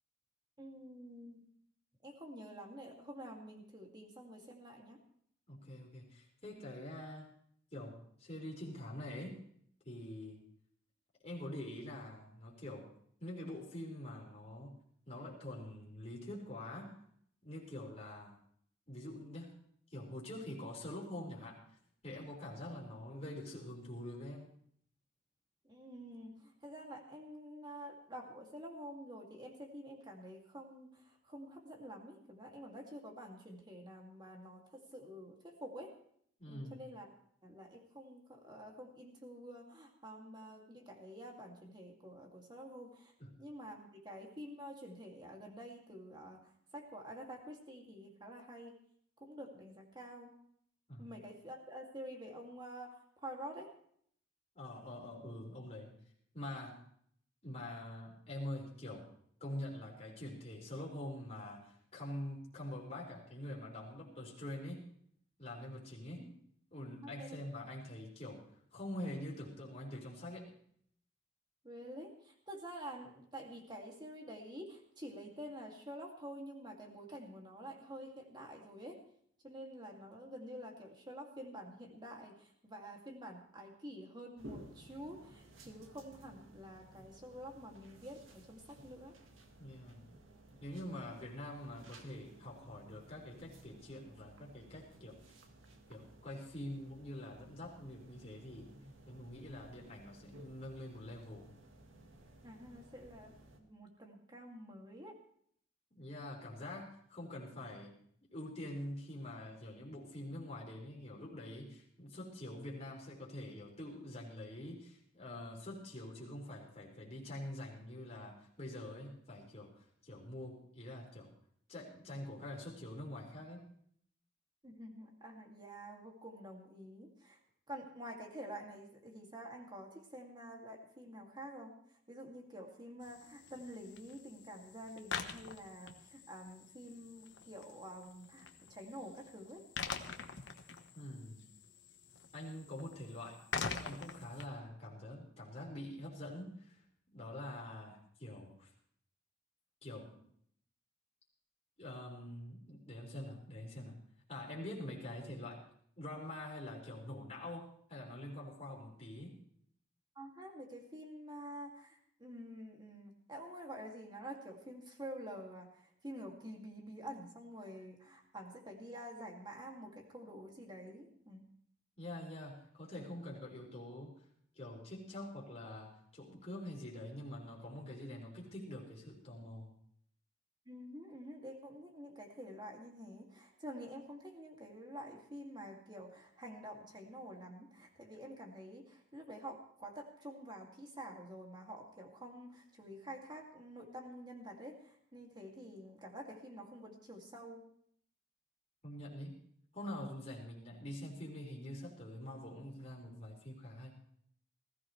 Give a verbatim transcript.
Ừm, em không nhớ lắm, để hôm nào mình thử tìm xong rồi xem lại nhé. Ok, ok. Thế cái à, kiểu series trinh thám này ấy thì em có để ý là nó kiểu những cái bộ phim mà nó nó lại thuần lý thuyết quá, như kiểu là ví dụ nhé, kiểu hồi trước thì có Sherlock Holmes chẳng hạn, thì em có cảm giác là nó gây được sự hứng thú đối với em. Ừm, thật ra là em à, đọc của Sherlock Holmes rồi thì em xem phim em cảm thấy không không hấp dẫn lắm ấy. Thực ra em cảm giác chưa có bản chuyển thể nào mà nó thật sự thuyết phục ấy. Ừm, cho nên là là em không không, không into um, uh, những cái uh, bản chuyển thể của của Sherlock Holmes. Nhưng mà mấy cái phim uh, chuyển thể uh, gần đây từ uh, sách của Agatha Christie thì khá là hay, cũng được đánh giá cao. ờ Mấy cái uh, uh, series về ông uh, Poirot ấy. ờ ờ ờ, ừ, ông đấy mà mà em ơi, kiểu công nhận là cái chuyển thể Sherlock Holmes mà Cum Cumberbatch à, cái người mà đóng Doctor Strange ấy, làm nhân vật chính ấy. Ừ, anh xem mà anh thấy kiểu không hề như tưởng tượng của anh từ trong sách ấy. Really? Thật ra là tại vì cái series đấy chỉ lấy tên là Sherlock thôi, nhưng mà cái bối cảnh của nó lại hơi hiện đại rồi ấy. Cho nên là nó gần như là kiểu Sherlock phiên bản hiện đại và phiên bản ái kỷ hơn một chút, chứ không hẳn là cái Sherlock mà mình biết ở trong sách nữa. Yeah. Nếu như mà Việt Nam mà có thể học hỏi được các cái cách kể chuyện và các cái cách kiểu kiểu quay phim cũng như là dẫn dắt như, như thế thì em cũng nghĩ là điện ảnh nó sẽ nâng lên một level. À, nó sẽ là một tầm cao mới ấy. Yeah, cảm giác không cần phải ưu tiên khi mà kiểu những bộ phim nước ngoài đến ấy, kiểu lúc đấy xuất chiếu Việt Nam sẽ có thể kiểu tự giành lấy ờ, xuất chiếu, chứ không phải phải phải đi tranh giành như là bây giờ ấy, phải kiểu kiểu mua, ý là kiểu tranh tranh của các cái xuất chiếu nước ngoài khác ấy. À, yeah, vô cùng đồng ý. Còn ngoài cái thể loại này thì sao, anh có thích xem à, loại phim nào khác không? Ví dụ như kiểu phim à, tâm lý, tình cảm gia đình, hay là à, phim kiểu à, cháy nổ các thứ ấy. Ừm, anh có một thể loại anh cũng khá là cảm giác cảm giác bị hấp dẫn, đó là kiểu kiểu ờm, để em xem nào để em xem nào à, em biết mấy cái thể loại drama hay là kiểu nổ não không? Hay là nó liên quan đến khoa học một tí? À, hát về cái phim à, ừm, ừm, em không biết gọi là gì, nó là kiểu phim thriller à, phim kiểu kỳ bí bí ẩn, xong rồi à, sẽ phải đi à, giải mã một cái câu đố gì đấy. Ừ. Yeah, yeah, có thể không cần có yếu tố kiểu chết chóc hoặc là trộm cướp hay gì đấy, nhưng mà nó có một cái gì đấy nó kích thích được cái sự tò mò. Ừm hứm, ừm hứm, em cũng thích những cái thể loại như thế. Thường thì em không thích những cái loại phim mà, kiểu, hành động cháy nổ lắm, tại vì em cảm thấy lúc đấy họ quá tập trung vào kỹ xảo rồi mà họ, kiểu, không chú ý khai thác nội tâm nhân vật ấy, như thế thì cảm giác cái phim nó không có chiều sâu. Công nhận đấy. Hôm nào rảnh mình lại đi xem phim đi, hình như sắp tới Marvel cũng ra một vài phim khá hay.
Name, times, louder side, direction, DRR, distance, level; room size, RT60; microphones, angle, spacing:
voice 1, 0.6-1.5 2.0-5.0 25.6-35.9 36.5-37.1 37.4-43.1 43.4-48.7 49.2-50.3 51.0-53.7 66.2-66.3 66.9-67.4 71.6-79.0 79.4-89.2 102.4-105.1 124.6-127.4 127.7-131.7 132.1-139.6 160.2-171.4 180.7-197.6, equal, 20° right, 1 dB, 2.4 m, -49 dB
voice 2, 5.5-7.3 7.7-9.4 9.8-10.4 11.2-12.9 13.2-14.7 15.1-16.9 17.4-18.4 18.9-19.5 19.9-21.6 22.0-24.5 36.4-36.8 43.2-43.3 50.9-51.1 54.5-55.9 56.3-56.8 57.4-59.1 59.4-64.8 65.4-66.2 66.7-68.4 68.7-70.5 89.6-90.0 90.6-95.1 95.9-98.7 99.1-101.5 105.9-108.0 108.3-121.3 121.7-123.6 140.9-141.4 142.3-146.8 147.1-148.7 149.8-150.1 151.8-153.9 154.3-155.6 156.0-159.3 172.0-174.1 174.5-179.7 198.8-199.3 199.7-203.9, left 1 dB, 35° left, -3 dB, 4.7 m, -45 dB
sound 1, 84.4-103.6, right 1 dB, 80° right, 1.9 m, -58 dB
sound 2, 133.0-144.5, left 5 dB, 65° left, 1.2 m, -46 dB
20.0 x 15.5 x 3.3 m, 0.63 s
head